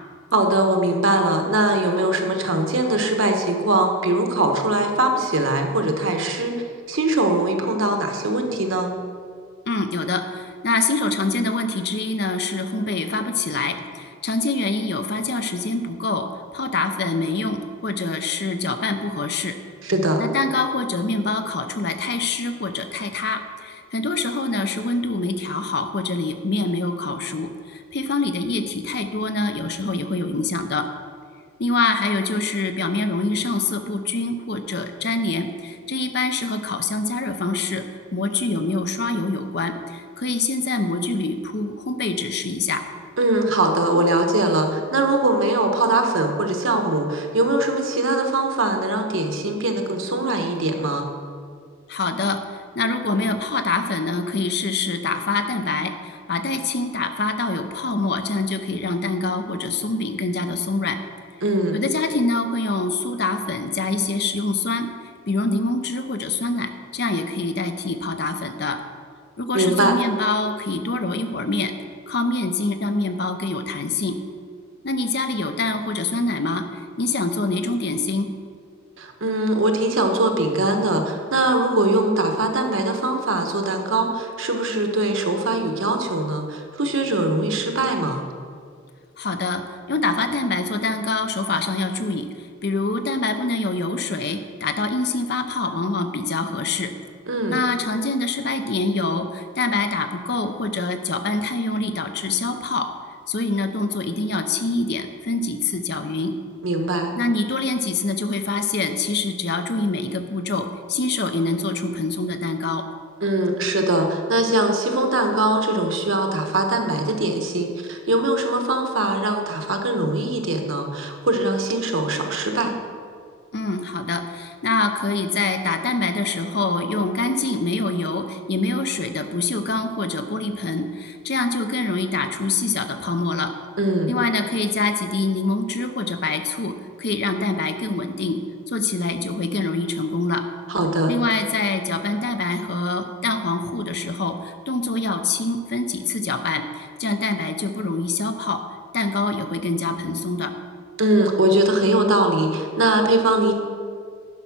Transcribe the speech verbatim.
好的，我明白了。那有没有什么常见的失败情况，比如烤出来发不起来或者太湿，新手容易碰到哪些问题呢？嗯，有的。那新手常见的问题之一呢是烘焙发不起来，常见原因有发酵时间不够、泡打粉没用，或者是搅拌不合适。是的，那蛋糕或者面包烤出来太湿或者太塌，很多时候呢是温度没调好，或者里面没有烤熟，配方里的液体太多呢，有时候也会有影响的。另外还有就是表面容易上色不均或者粘连，这一般是和烤箱加热方式、模具有没有刷油有关，可以先在模具里铺烘焙纸试一下。嗯，好的，我了解了。那如果没有泡打粉或者酵母，有没有什么其他的方法能让点心变得更松软一点吗？好的，那如果没有泡打粉呢，可以试试打发蛋白，把蛋清打发到有泡沫，这样就可以让蛋糕或者松饼更加的松软。有的嗯，家庭呢会用苏打粉加一些食用酸，比如柠檬汁或者酸奶，这样也可以代替泡打粉的。如果是做面明白。包，可以多揉一会儿面，靠面筋让面包更有弹性。那你家里有蛋或者酸奶吗？你想做哪种点心？嗯，我挺想做饼干的。那如果用打发蛋白的方法做蛋糕，是不是对手法有要求呢？初学者容易失败吗？好的，用打发蛋白做蛋糕，手法上要注意，比如蛋白不能有油水，打到硬性发泡往往比较合适。那嗯，常见的失败点有蛋白打不够或者搅拌太用力导致消泡，所以呢动作一定要轻一点，分几次搅匀。明白。那你多练几次呢，就会发现其实只要注意每一个步骤，新手也能做出蓬松的蛋糕。嗯，是的。那像戚风蛋糕这种需要打发蛋白的点心，有没有什么方法让打发更容易一点呢？或者让新手少失败？嗯，好的。那可以在打蛋白的时候用干净、没有油也没有水的不锈钢或者玻璃盆，这样就更容易打出细小的泡沫了。另外嗯。呢，可以加几滴柠檬汁或者白醋，可以让蛋白更稳定，做起来就会更容易成功了。好的。另外，在搅拌蛋白和蛋黄糊的时候，动作要轻，分几次搅拌，这样蛋白就不容易消泡，蛋糕也会更加蓬松的。嗯，我觉得很有道理。那配方里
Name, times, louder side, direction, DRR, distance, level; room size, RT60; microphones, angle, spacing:
voice 1, 0.3-6.5 6.9-8.9 19.8-20.2 43.2-51.1 61.4-61.8 69.5-70.0 79.0-88.2 97.3-97.6 106.6-107.1 113.2-122.7 133.8-134.1 140.7-141.1 151.0-153.5, right 2 dB, 85° right, 5 dB, 1.1 m, -21 dB
voice 2, 9.7-19.6 20.2-30.9 31.6-37.8 38.1-42.8 51.9-61.0 61.7-64.9 65.3-68.8 69.4-71.7 72.1-74.2 74.8-78.3 89.2-89.6 89.9-96.9 97.5-102.9 103.3-106.3 107.2-112.8 123.5-133.5 134.1-136.7 137.0-138.4 138.7-140.4 141.1-148.6 148.9-150.5, left 3 dB, 55° left, 9 dB, 0.6 m, -25 dB
10.5 x 5.5 x 6.0 m, 2.1 s
head